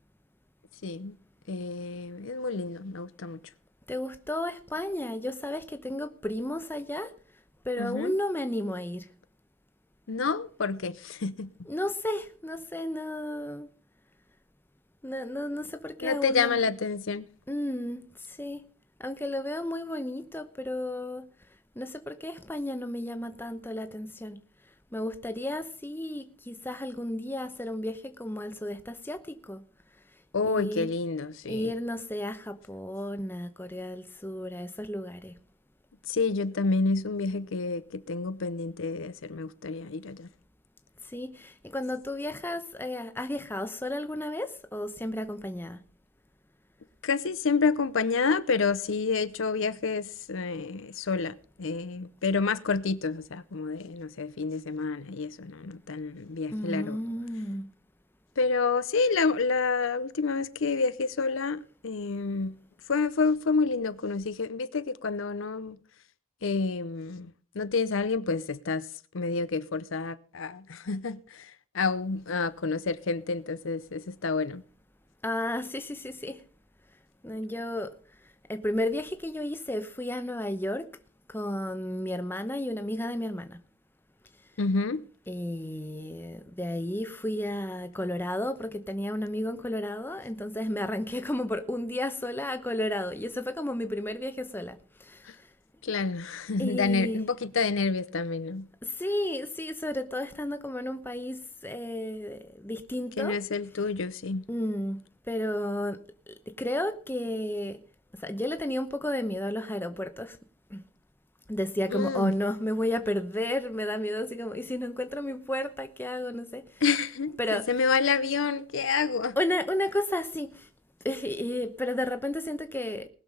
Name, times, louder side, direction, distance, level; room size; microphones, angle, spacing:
voice 1, 0.8-1.2 1.5-3.4 7.8-8.1 10.1-11.7 16.0-17.3 30.3-31.7 36.1-40.3 47.0-57.0 58.4-62.5 62.9-65.8 66.4-68.9 69.1-74.6 84.6-85.0 95.2-95.4 95.8-98.7 103.2-104.4 111.9-112.4 116.8-119.4, left 4 dB, 70° left, 0.6 m, -29 dB
voice 2, 3.9-7.1 7.7-9.0 11.7-13.7 15.0-16.6 17.5-18.0 18.4-18.6 19.0-21.2 21.8-24.4 24.9-29.6 30.4-30.9 31.5-35.3 41.1-45.8 56.5-57.7 75.2-76.4 77.2-77.9 78.5-80.9 81.3-83.6 85.3-94.8 95.1-95.2 96.6-97.2 98.8-103.4 104.5-105.0 105.3-106.0 106.5-107.8 108.2-110.4 110.7-110.8 111.5-116.6 117.4-117.6 119.4-120.7 121.0-123.1, left 1 dB, 10° left, 0.9 m, -32 dB
20.0 x 6.8 x 5.4 m
head